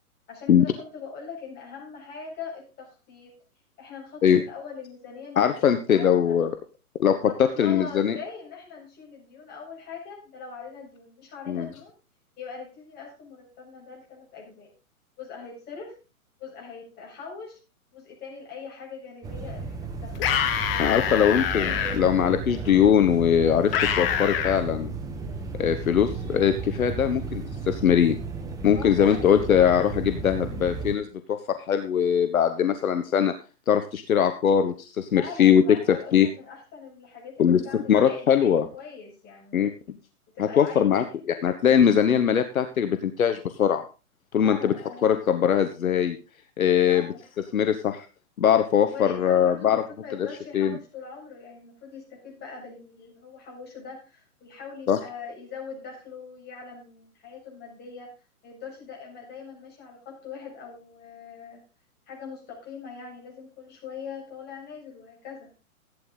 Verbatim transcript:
عشان كده كنت باقول لك إن أهم حاجة التخطيط، إحنا نخطط أيوه. الأول للميزانية عارفة أنتِ المالية لو ونشوف لو خطّطتِ هنطلّع للميزانية إزاي إن إحنا نشيل الديون أول حاجة، ده لو علينا ديون، مش علينا إمم. ديون يبقى نبتدي نقسّم مرتبنا ده لتلات أجزاء، جزء هيتصرف، جزء هيتحوّش، جزء تاني لأي حاجة جانبية نستخدمها. عارفة لو أنتِ لو ما عليكيش ديون وعرفتِ توفّري فعلًا آآ فلوس الكفاية ده ممكن تستثمريه، ممكن زي ما أنتِ قُلتِ أروح أجيب دهب، في ناس بتوفّر حلو بعد مثلًا سَنة تعرف تشتري عقار وتستثمر فيه آه، وتكسب العقار أصلًا فيه. من أحسن الحاجات اللي بتعمل الاستثمارات عائد حلوة. كويس يعني، إمم. بتبقى هتوفّر عائد معاكِ، يعني هتلاقي الميزانية المالية بتاعتِك بتنتعش بسرعة، طول ما أنتِ آه، ده بتفكّري حقيقي. تكبّريها إزاي، آآ آه. بتستثمري صح، باعرف أوفّر والإنسان برضه باعرف المفروض ما أحُط القرش يفضلش يحوّش فين. طول عمره، يعني المفروض يستفيد بقى باللي هو حوّشه ده ويحاول صح. يبقى يزوّد دخله، يعلى من حياته المادية، ما يفضلش دائما دايمًا ماشي على خط واحد أو حاجة مستقيمة يعني، لازم كل شوية طالع نازل وهكذا.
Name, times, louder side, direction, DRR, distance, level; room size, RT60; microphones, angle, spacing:
voice 1, 0.3-3.4 3.8-6.4 7.2-11.9 12.4-14.7 15.2-16.0 16.4-17.6 17.9-19.7 20.0-20.3 20.7-21.2 28.7-29.3 35.1-39.7 40.3-41.0 44.4-45.1 46.9-47.2 48.9-58.1 58.4-61.6 62.1-65.5, left 5 dB, 20° left, -2 dB, 7.5 m, -41 dB
voice 2, 5.4-6.5 7.0-7.2 7.6-8.2 11.5-11.7 20.8-24.9 25.6-28.1 28.6-33.3 33.7-36.3 37.4-38.6 39.5-39.7 40.4-41.0 41.4-43.8 44.3-44.7 45.0-46.2 46.6-47.1 47.5-48.0 48.4-49.8 50.5-50.8 54.9-55.0, left 8 dB, 65° left, 9 dB, 1.4 m, -21 dB
sound 1, 19.2-30.9, right 4 dB, 10° right, 0.9 m, -34 dB
sound 2, 20.2-22.0 23.7-24.6, left 9 dB, 40° left, 1.9 m, -25 dB
15.0 x 9.5 x 4.0 m, 0.32 s
hypercardioid pair, 130°, 44 cm